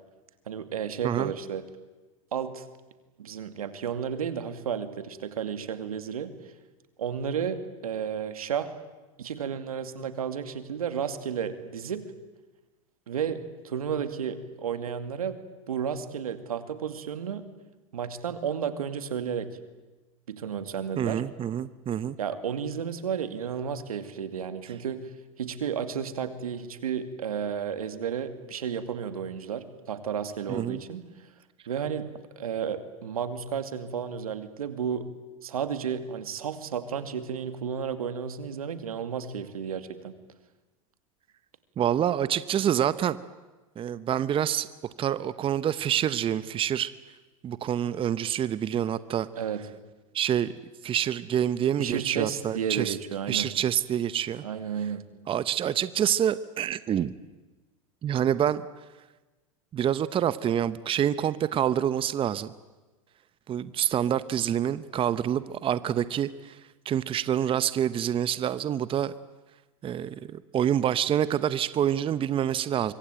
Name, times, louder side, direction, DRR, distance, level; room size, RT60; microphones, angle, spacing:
voice 1, 0.5-1.6 2.3-2.6 3.2-6.3 7.0-8.7 9.2-12.0 13.1-15.4 15.7-17.4 17.9-19.5 20.3-21.2 22.2-25.1 25.4-31.0 31.7-32.1 32.4-35.1 35.4-40.1 49.4-49.6 51.8-53.5 54.4-55.0, right 7 dB, 85° right, 10 dB, 2.3 m, -32 dB
voice 2, 21.0-22.2 30.5-30.8 41.8-43.2 43.8-44.7 45.0-46.9 47.4-49.3 50.1-50.5 50.8-53.0 53.3-54.4 55.3-57.1 58.0-58.7 59.7-62.5 63.5-66.6 66.9-69.1 69.8-72.9, right 10 dB, 30° right, 15 dB, 0.9 m, -27 dB
24.5 x 24.0 x 9.0 m, 1.2 s
hypercardioid pair, 100°, 18 cm